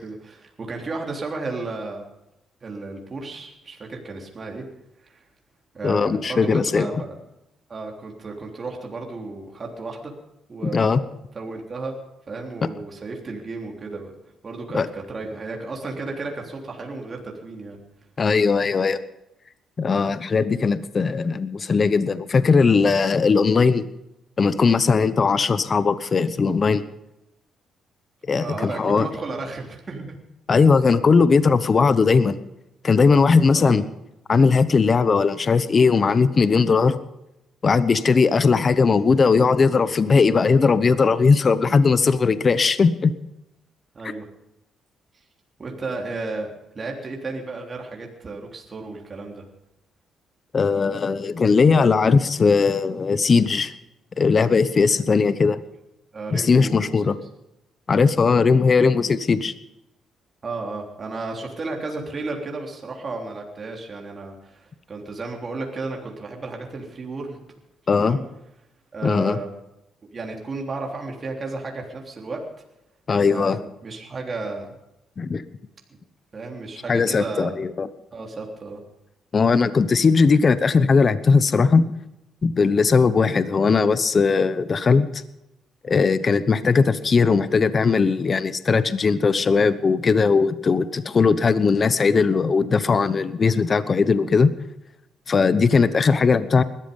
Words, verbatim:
كده. وكان في واحده شبه ال ال- البورش، مش فاكر كان اسمها ايه. اه آه مش برضو فاكر كنت اسامي. ب... آه كنت كنت رحت برضو خدت واحده اه وتونتها فاهم، وسيفت الجيم وكده. برضو كانت آه، كانت رايقه، هي اصلا كده كده كان صوتها حلو من غير تتوين يعني. ايوه ايوه ايوه. اه الحاجات دي كانت آه، مسليه جدا. وفاكر ال- آه، الاونلاين لما تكون مثلا انت وعشرة اصحابك في في الاونلاين. آه، اه كان انا كنت حوار. بدخل ارخم. ايوه كان كله بيضرب في بعضه دايما. كان دايما واحد مثلا اه عامل هاك للعبه ولا مش عارف ايه ومعاه مية مليون دولار وقاعد بيشتري اغلى حاجه موجوده ويقعد يضرب في الباقي بقى، يضرب يضرب يضرب لحد ما السيرفر يكراش. ايوه. وانت آه لعبت ايه تاني بقى غير حاجات روك ستار والكلام ده؟ آه كان ليا لو عارف آه سيج، لعبه اف بي اس تانية كده آه بس دي مش ريمبو ستة. مشهوره. عارفها اه ريم، هي ريمبو سيكس سيج. اه اه انا شفت لها كذا تريلر كده، بس الصراحه ما لعبتهاش يعني. انا كنت زي ما بقول لك كده، انا كنت بحب الحاجات الفري وورلد، اه تمام. اه آه يعني تكون بعرف اعمل فيها كذا حاجه في نفس الوقت، ايوه. يعني مش حاجه، فاهم، مش مش حاجه حاجه ثابته كده. ايوه. اه ثابته اه. ما هو انا كنت سيج دي كانت اخر حاجه لعبتها الصراحه، لسبب واحد هو انا بس آه، دخلت آه، كانت محتاجه تفكير ومحتاجه تعمل يعني استراتيجي انت والشباب وكده وت- وتدخلوا تهاجموا الناس عدل وتدافعوا عن البيز بتاعكم عدل وكده. فدي كانت اخر حاجه لعبتها.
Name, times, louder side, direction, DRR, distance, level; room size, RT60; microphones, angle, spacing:
voice 1, 0.0-2.0 2.6-4.6 5.0-5.2 5.7-7.2 7.7-10.1 10.5-11.1 11.3-11.9 12.3-14.1 14.4-17.8 28.4-30.1 33.5-33.7 43.9-44.2 45.6-49.4 56.1-56.9 60.4-67.4 68.0-68.2 68.9-69.5 70.1-72.4 73.2-74.7 76.3-77.6 78.1-78.8 95.7-95.9, right 3 dB, 35° right, 0 dB, 3.4 m, -33 dB
voice 2, 5.8-7.0 10.7-11.0 14.7-14.9 18.2-19.0 19.8-23.9 24.4-26.8 28.3-29.1 30.5-32.4 32.8-33.8 34.3-37.0 37.6-43.1 50.5-53.7 54.2-55.6 56.3-57.2 57.9-59.5 67.9-68.2 69.0-69.4 73.1-73.6 75.2-75.4 76.9-77.9 79.3-81.8 82.4-85.2 85.8-94.5 95.3-96.6, left 5 dB, 40° left, 14 dB, 0.9 m, -19 dB
20.0 x 13.0 x 5.4 m, 0.89 s
cardioid pair, 90°, 0 cm